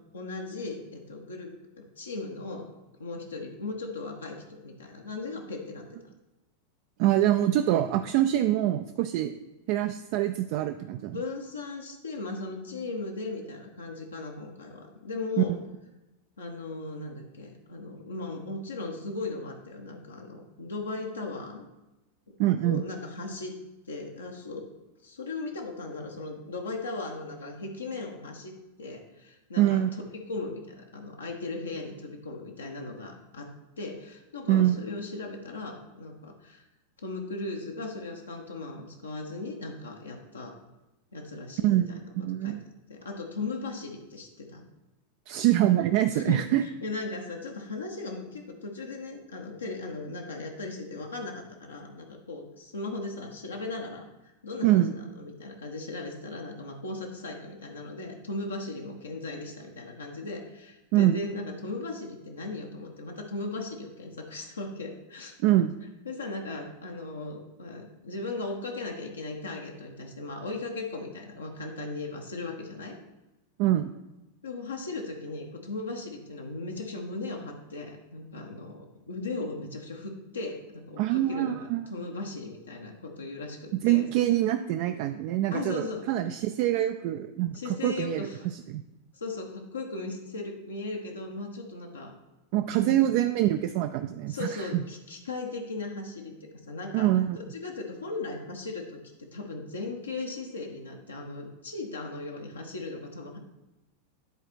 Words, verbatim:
同じ、えっと、グルチームのもう一人、もうちょっと若い人みたいな感じがペッてなってた。あ、じゃあもうちょっとアクションシーンも少し減らされつつあるって感じだ。分散して、まあ、そのチームでみたいな感じかな、今回は。でも、うん、あの、なんだっけ、あの、まあ、もちろんすごいのがあったよ。なんか、あの、ドバイタワーをなんか走って、うんうん、あそ、それを見たことあるなら、そのドバイタワーのなんか壁面を走って、なんか飛び込むみたいな、うん、あの、空いてる部屋に飛び込むみたいなのがあって、なんかそれを調べたら、うん、なんか、トム・クルーズがそれはスタントマンを使わずになんかやったやつらしいみたいなこと書いてあって、うん、あとトム・バシリって知ってた？知らないね、それ。でなんかさ、ちょっと話が結構途中でね、あのテレあのなんかやったりしてて分かんなかったから、なんかこうスマホでさ調べながらどんな話なのみたいな感じで調べてたら、なんかまあ考察サイトみたいなのでトム・バシリも健在でしたみたいな感じで、で、うん、でなんかトム・バシリって何よと思ってまたトム・バシリを検索したわけ。うん。でさ、なんかあの自分が追っかけなきゃいけないターゲットに対して、まあ、追いかけっこみたいな、まあ、簡単に言えばするわけじゃない。うん。でも走るときにこうトム・バシリっていうのはめちゃくちゃ胸を張ってなんかあの腕をめちゃくちゃ振って追っかけるのがトム・バシリみたいなことを言うらしくて、前傾になってない感じね。なんかちょっとかなり姿勢がよくなんかかっこよく見える走る。そうそう、かっこよく見せる見えるけど、まあちょっとなんかもう風を前面に受けそうな感じね。そうそう、機械的な走りっていうかさ、なんかどっちかというと本来走るときって多分前傾姿勢になって、あのチーターのように走るのが多分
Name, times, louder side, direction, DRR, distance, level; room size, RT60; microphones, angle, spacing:
voice 1, 0.1-2.7 3.0-5.8 10.9-15.5 16.4-21.6 22.6-23.5 23.9-24.7 25.0-29.8 30.1-33.5 33.8-36.6 37.0-40.5 41.1-42.0 42.4-42.6 42.9-44.6 46.1-54.0 54.4-65.4 66.0-73.0 74.4-84.0 85.5-86.1 87.5-88.5 89.1-92.2 92.7-93.0 94.3-96.3 96.6-97.1 97.5-99.0 99.3-103.4, left 3 dB, 75° left, 1 dB, 1.0 m, -37 dB
voice 2, 7.0-9.3 9.7-11.2 15.4-15.6 22.4-22.8 29.6-29.9 34.5-34.8 41.6-42.6 45.3-46.6 54.6-54.9 60.9-61.2 65.4-65.7 73.6-73.9 81.0-81.8 83.7-88.3 88.5-88.8 92.5-94.8 96.9-97.4, right 13 dB, 45° right, 8 dB, 0.3 m, -25 dB
10.5 x 4.2 x 4.4 m, 1.0 s
figure-of-eight pair, 90°, 0 cm